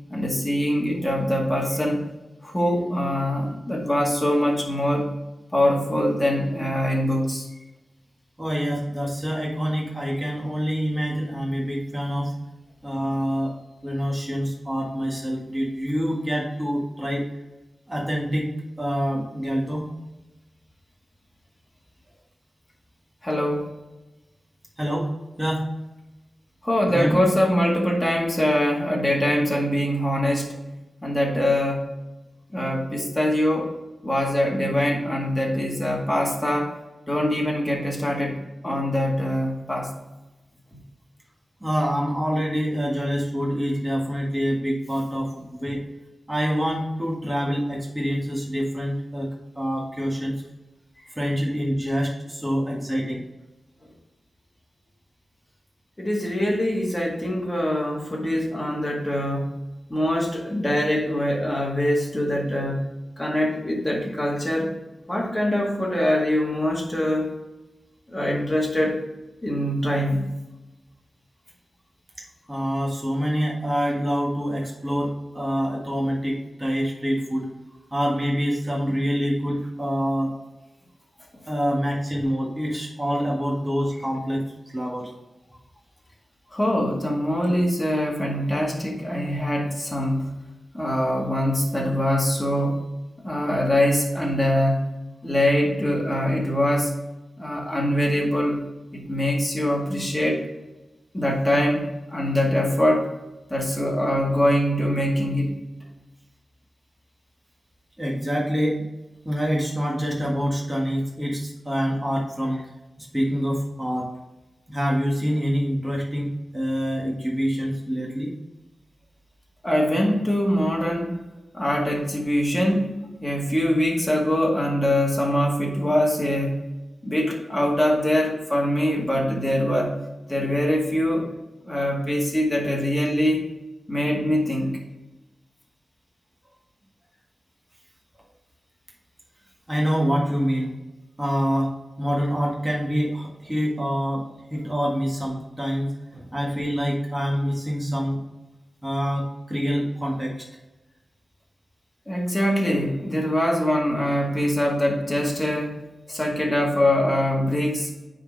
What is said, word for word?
and seeing it of the person who uh, that was so much more powerful than uh, in books. Oh yes, that's uh, iconic. I can only imagine. I'm a big fan of uh, Renaissance art myself. Did you get to try authentic uh, Galto? Hello. Hello? Yeah. Oh, the Yeah. course of multiple times, uh, uh, daytimes, and being honest, and that uh, uh, pistachio was uh, divine, and that is uh, pasta. Don't even get started on that uh, pasta. Uh, I'm already uh, jealous. Food is definitely a big part of way. I want to travel experiences different uh, uh, questions. French is just so exciting. It is really is I think uh, food is on that uh, most direct way, uh, ways to that uh, connect with that culture. What kind of food are you most uh, uh, interested in trying? Uh, so many I'd love to explore uh, authentic Thai street food or maybe some really good uh, uh, Mexican mole. It's all about those complex flavors. Oh, the mole is uh, fantastic. I had some uh, once that was so uh, rice and uh, laid. Uh, it was uh, unbearable. It makes you appreciate the time and that effort that's uh, going to making it. Exactly. Uh, It's not just about studying, it's an art from speaking of art. Have you seen any interesting uh, exhibitions lately? I went to modern art exhibition a few weeks ago, and uh, some of it was a bit out of there for me. But there were there were a few uh, pieces that really made me think. I know what you mean. Uh, modern art can be hit, uh, hit or miss sometimes. I feel like I'm missing some uh, real context. Exactly, there was one uh, piece of that just uh, sucked of uh, uh, bricks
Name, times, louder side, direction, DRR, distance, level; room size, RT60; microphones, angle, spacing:
voice 1, 0.1-2.1 2.4-5.1 5.5-7.5 23.2-23.7 26.6-30.6 31.0-31.9 32.5-33.7 34.0-36.7 37.1-39.9 40.7-40.8 51.0-51.1 56.0-59.6 59.9-62.9 63.2-64.7 65.1-67.3 68.1-69.0 69.4-70.3 81.3-81.4 86.5-90.3 90.7-92.8 93.2-94.9 95.2-96.9 97.4-98.6 98.9-100.4 101.1-103.1 103.5-105.6 119.6-121.2 121.5-122.9 123.2-126.6 127.0-129.9 130.3-131.3 131.6-133.4 133.9-134.8 152.1-157.9, equal, 15° left, -2 dB, 1.9 m, -23 dB
voice 2, 8.4-12.3 12.8-13.6 13.8-17.3 17.9-18.5 18.8-19.9 24.8-25.1 25.4-25.7 26.9-27.1 41.6-45.8 46.3-50.4 51.1-53.2 72.5-77.5 77.9-80.3 81.5-85.1 108.0-108.8 109.2-112.6 113.0-114.1 114.7-118.3 139.7-140.7 141.2-144.2 144.5-148.2 148.8-150.4, equal, 10° right, -3 dB, 1.6 m, -26 dB
9.3 x 3.9 x 3.8 m, 1.1 s
wide cardioid pair, 110°, 0 cm